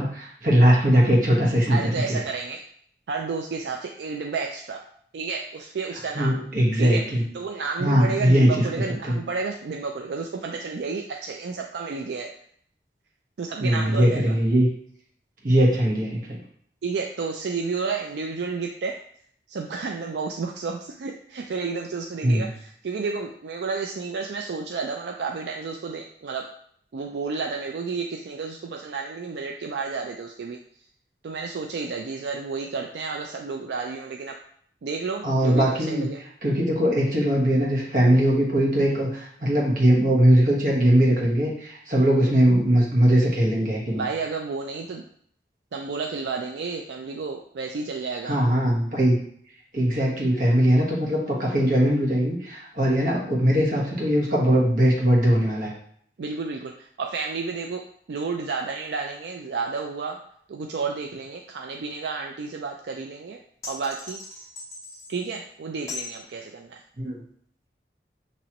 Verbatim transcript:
फिर लास्ट में जाके एक छोटा-सा इसने अरे तो ऐसा सर्टिफ़िकेट। करेंगे, हर दोस्त के हिसाब से एक डिब्बा एक्स्ट्रा, ठीक है? उसपे उसका नाम, ठीक है? एग्ज़ैक्टली। तो वो नाम भी हाँ, पढ़ेगा, यही डिब्बा चीज़ कर खोलेगा, सकते नाम हैं। पढ़ेगा, डिब्बा खोलेगा, तो उसको पता चल जाएगी अच्छा इन सबका मिल गया है, तो सबके हुँ, नाम का हो ये जाएगा। करेंगे, ये ये अच्छा आइडिया है इनफैक्ट। ठीक है? तो उससे ये भी हो रहा है, इंडिविजुअल गिफ्ट है, सबका अंदर बॉक्स बॉक्स बॉक्स फिर एकदम से उसको हुँ, दिखेगा। क्योंकि देखो मेरे को लगा स्नीकर्स मैं सोच रहा था मतलब काफ़ी टाइम से उसको दे मतलब वो बोल रहा था मेरे को कि ये कि स्नीकर्स उसको पसंद आ रहे थे, लेकिन बजट के बाहर जा रहे थे उसके भी। तो मैंने सोचा ही था कि इस बार वही करते हैं अगर सब लोग राज़ी हों, लेकिन अब देख लो और जो भी बाकी सही लगे। क्योंकि देखो एक चीज़ और भी है ना, जैसे फैमिली होगी पूरी तो एक मतलब गेम और म्यूज़िकल चेयर गेम भी रख लेंगे, सब लोग उसमें मस मज़े से खेल लेंगे, है कि नहीं? भाई अगर वो नहीं तो तंबोला खिलवा देंगे फैमिली को, वैसे ही चल जाएगा हाँ, काम। हाँ, वही एग्ज़ैक्टली फैमिली है ना तो मतलब काफ़ी एन्जॉयमेंट हो जाएगी और ये ना मेरे हिसाब से तो ये उसका ब बेस्ट बर्थडे होने वाला है। बिल्कुल, बिल्कुल। और फैमिली पे देखो लोड ज़्यादा नहीं डालेंगे, ज़्यादा हुआ तो कुछ और देख लेंगे, खाने-पीने का आंटी से बात कर ही लेंगे और बाकी ठीक है, वो देख लेंगे अब कैसे करना है। हुँ।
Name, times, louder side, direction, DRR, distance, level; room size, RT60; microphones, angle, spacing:
voice 1, 0.0-2.2 6.1-7.2 7.8-8.6 9.1-9.2 13.6-14.7 15.4-16.3 22.2-22.5 35.2-36.1 36.4-44.0 48.2-49.2 49.7-55.7 67.0-67.2, equal, 50° right, -4 dB, 1.3 m, -20 dB
voice 2, 1.7-2.6 3.1-4.9 5.1-6.3 6.8-7.1 7.3-12.3 13.4-14.4 16.8-19.0 19.5-26.5 26.9-30.6 31.2-34.4 34.8-36.2 43.9-45.0 45.7-48.5 56.2-60.2 60.5-63.4 63.7-64.2 65.1-66.8, right 4 dB, 80° right, 2 dB, 0.4 m, -31 dB
sound 1, 63.6-65.3 65.9-66.2, left 3 dB, 20° left, 0.7 m, -38 dB
6.1 x 3.0 x 2.9 m, 0.63 s
head